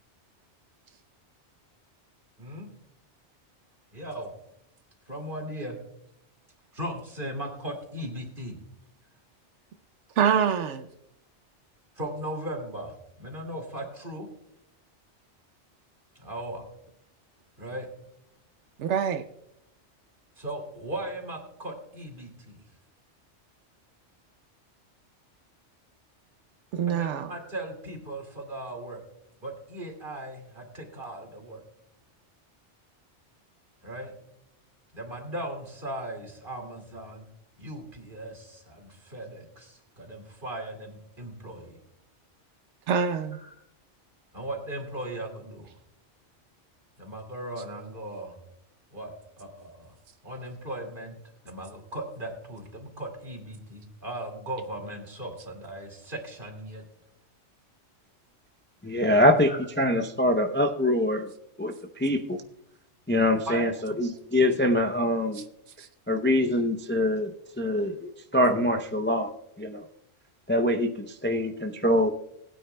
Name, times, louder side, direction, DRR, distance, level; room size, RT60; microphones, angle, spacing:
voice 1, 2.4-2.7 3.9-4.3 5.1-5.8 6.7-8.6 12.0-14.3 16.2-16.7 17.6-17.9 20.4-22.6 26.9-29.0 29.4-31.6 33.8-34.1 34.9-37.3 37.6-41.8 43.3-43.5 44.3-45.7 47.0-48.3 48.9-49.9 50.2-51.2 51.4-56.8 59.1-59.6 63.5-63.7, right 1 dB, 45° right, 3 dB, 2.5 m, -38 dB
voice 2, 10.2-10.9 18.8-19.2 26.7-27.3 42.9-43.4 65.3-65.4 65.8-65.9, right 7 dB, 80° right, 9 dB, 1.0 m, -25 dB
voice 3, 58.8-59.5 59.8-61.3 61.6-62.4 63.1-65.4 66.1-69.3 69.6-69.8 70.5-72.1, left 1 dB, 15° left, 5 dB, 0.5 m, -24 dB
20.0 x 9.2 x 2.2 m, 0.79 s
omnidirectional pair, 1.2 m